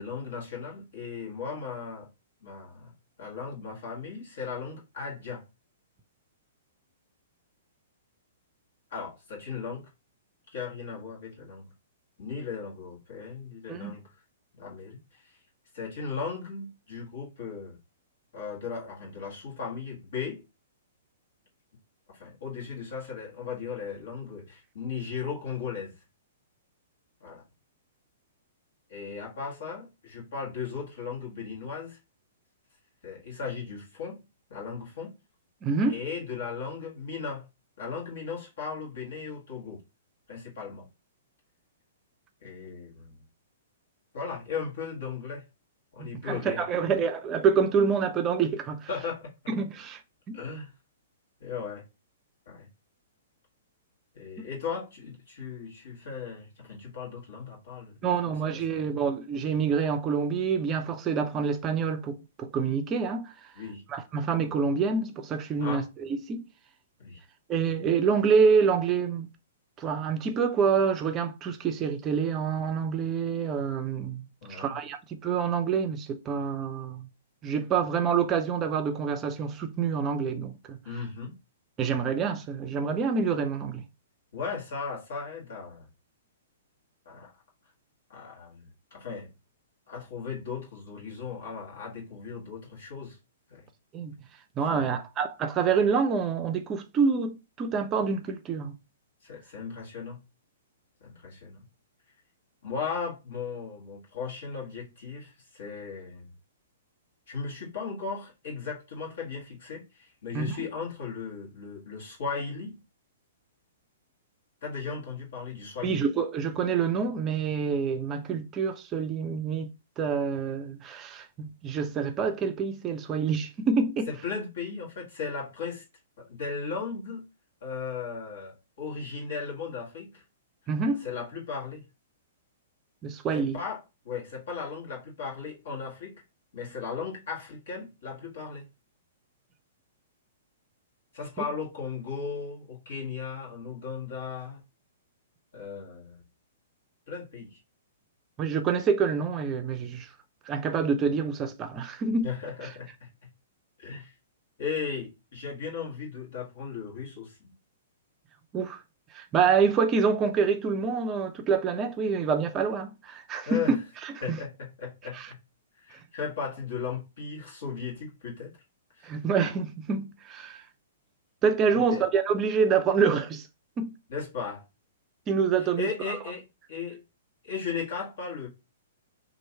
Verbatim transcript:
langue nationale. Et moi, ma, ma, la langue de ma famille, c'est la langue Adja. Alors, c'est une langue qui n'a rien à voir avec les langues, ni les langues européennes, ni les mmh. langues d'Amérique. C'est une langue du groupe euh, euh, de la, enfin, de la sous-famille B. Enfin, au-dessus de ça, c'est, on va dire, les langues nigéro-congolaises. Voilà. Et à part ça, je parle deux autres langues béninoises. Il s'agit du fon, la langue fon, mmh. et de la langue mina. La langue mina se parle au Bénin et au Togo, principalement. Et voilà, et un peu d'anglais. On y peut un peu comme tout le monde, un peu d'anglais, quoi. Et ouais. ouais. Et, et toi, tu, tu, tu fais, enfin, tu parles d'autres langues à part le... Non, non, moi j'ai bon, j'ai émigré en Colombie, bien forcé d'apprendre l'espagnol pour, pour communiquer. Hein. Oui. Ma, ma femme est colombienne, c'est pour ça que je suis venu ah. m'installer ici. Oui. Et, et l'anglais, l'anglais, un petit peu quoi. Je regarde tout ce qui est séries télé en, en anglais. Euh, ouais. Je travaille un petit peu en anglais, mais c'est pas, j'ai pas vraiment l'occasion d'avoir de conversations soutenues en anglais, donc. Mm-hmm. Et j'aimerais bien, j'aimerais bien améliorer mon anglais. Ouais, ça, ça aide à, à, à, enfin, à trouver d'autres horizons, à, à découvrir d'autres choses. Non, à, à, à travers une langue, on, on découvre tout, tout un pan d'une culture. C'est impressionnant. C'est impressionnant. Moi, mon, mon prochain objectif, c'est... Je ne me suis pas encore exactement très bien fixé, mais je suis entre le, le, le Swahili. Tu as déjà entendu parler du Swahili? Oui, je, je connais le nom, mais ma culture se limite... Euh, je ne savais pas quel pays c'est, le Swahili. C'est plein de pays, en fait. C'est la des langues euh, originellement d'Afrique. Mm-hmm. C'est la plus parlée. Le Swahili. Oui, ce n'est pas la langue la plus parlée en Afrique, mais c'est la langue africaine la plus parlée. Ça se parle au Congo, au Kenya, en Ouganda, euh, plein de pays. Oui, je connaissais que le nom, et, mais je suis incapable de te dire où ça se parle. Et j'ai bien envie d'apprendre le russe aussi. Ouf. Bah, une fois qu'ils ont conquéri tout le monde, toute la planète, oui, il va bien falloir. Faire partie de l'Empire soviétique, peut-être. Ouais. Peut-être qu'un jour, on sera bien obligé d'apprendre le russe. N'est-ce pas? Qui nous atomise et, pas. Et, et, et, et je n'écarte pas le,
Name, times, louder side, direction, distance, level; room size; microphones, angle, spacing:
voice 1, 0.0-2.1 2.4-2.9 3.2-5.4 8.9-9.8 10.5-11.7 12.2-14.0 14.5-15.4 15.7-17.8 18.3-20.4 22.1-26.0 27.2-27.4 28.9-32.0 33.0-34.2 34.5-35.2 35.9-37.5 37.8-39.8 40.3-40.9 42.4-43.2 44.1-45.4 45.9-47.0 48.9-49.3 50.3-50.7 51.4-51.8 52.5-52.7 54.2-58.9 63.6-63.8 65.6-65.8 67.0-67.2 74.4-74.8 80.9-81.3 84.3-85.9 87.1-87.3 88.1-89.3 89.9-93.2 93.5-93.7 94.6-95.0 99.2-100.2 101.0-101.7 102.6-106.3 107.3-112.8 114.6-116.1 124.1-125.8 126.2-127.2 127.6-130.2 131.0-131.8 133.3-136.2 136.5-138.7 141.1-144.6 145.5-146.2 147.1-147.6 152.2-153.1 153.8-154.1 154.6-157.5 163.5-163.8 164.2-165.4 165.8-168.5 169.0-169.1 171.7-172.1 174.1-174.6 175.6-177.0 177.4-178.5, left 5 dB, 55° left, 1.7 m, -37 dB
voice 2, 35.6-36.0 46.0-48.9 49.5-50.0 50.3-50.4 58.0-63.3 63.9-66.4 67.5-69.3 69.8-74.2 74.5-77.1 77.4-80.8 81.8-83.8 93.9-94.1 94.6-98.7 110.3-110.6 115.8-124.1 130.7-131.0 133.0-133.6 148.4-150.1 150.5-152.3 158.5-158.8 159.1-163.8 164.0-164.4 165.1-165.3 169.0-170.6 171.4-173.5 173.8-173.9 175.3-175.9, right 6 dB, 25° right, 0.5 m, -27 dB
3.1 x 2.6 x 4.3 m
figure-of-eight pair, 110°, 0 cm